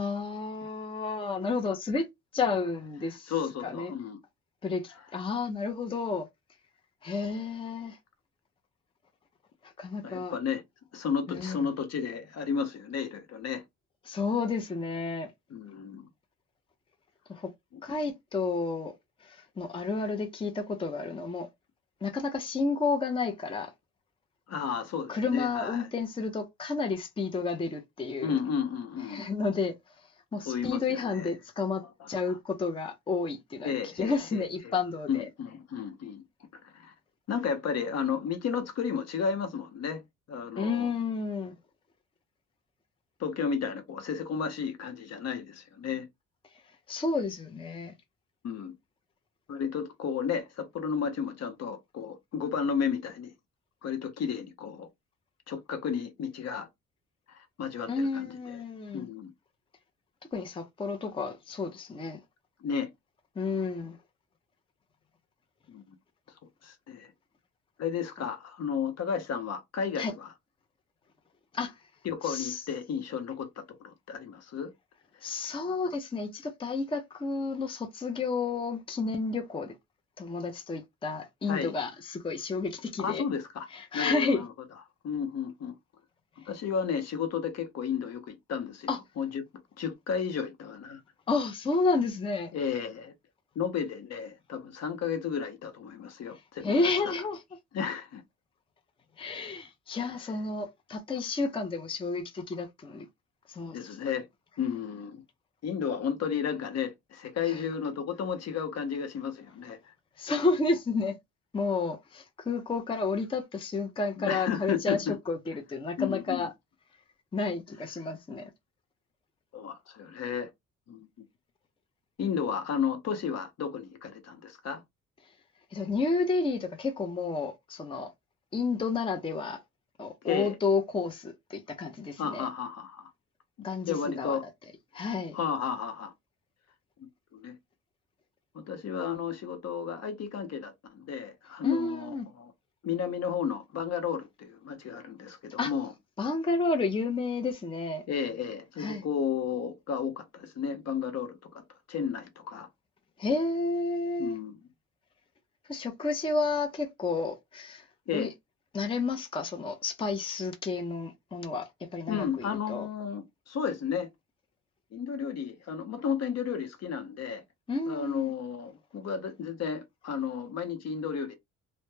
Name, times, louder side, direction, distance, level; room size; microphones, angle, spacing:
voice 1, 0.0-2.1 2.3-3.3 3.6-3.9 4.6-6.3 7.0-8.0 9.8-10.3 11.3-11.6 14.1-15.3 17.3-17.5 17.8-18.9 19.2-21.5 22.0-23.7 25.1-28.3 29.1-29.8 30.3-33.7 34.0-35.2 40.6-41.5 46.9-47.9 57.9-59.1 60.3-62.2 63.4-64.0 70.0-70.1 71.5-71.7 72.2-72.6 75.2-79.7 80.2-83.2 83.7-84.4 88.9-89.0 91.3-92.5 96.6-97.4 99.2-103.1 103.5-104.0 107.5-107.6 110.2-111.2 111.5-116.5 117.3-118.5 125.7-128.1 128.5-129.6 130.0-132.5 133.6-134.4 134.9-135.4 141.6-142.2 145.6-145.7 146.2-148.0 148.8-149.0 153.2-154.4 155.7-157.8 158.1-158.3 158.7-162.9 167.7-168.3, left 4 dB, 20° left, 0.5 m, -31 dB
voice 2, 3.3-4.2 10.0-10.6 10.9-13.6 15.5-16.1 17.7-17.8 24.5-25.9 28.2-29.3 30.5-31.3 31.8-32.4 33.6-34.7 35.1-36.2 36.5-36.9 37.3-40.0 40.3-40.9 43.2-46.1 48.4-48.7 49.5-53.3 53.8-54.9 55.5-56.7 57.3-58.6 58.9-59.3 62.6-62.9 65.7-66.0 66.6-67.1 67.8-70.3 72.0-74.7 81.5-81.8 83.0-83.7 83.9-84.5 85.0-85.7 86.4-89.5 89.8-91.0 92.5-93.1 93.6-97.1 97.7-98.2 103.7-104.3 104.6-105.2 105.6-109.9 114.2-115.2 116.0-116.5 119.5-120.5 120.9-121.1 122.2-124.8 130.2-130.6 132.2-133.1 133.6-134.5 135.3-136.1 137.3-137.6 138.5-142.5 142.8-145.9 148.1-151.6 151.9-152.7 154.2-154.6 158.1-158.3 162.1-164.1 164.9-167.4 167.9-171.4, left 7 dB, 60° left, 0.7 m, -33 dB
2.1 x 2.1 x 3.1 m
cardioid pair, 90°, 30 cm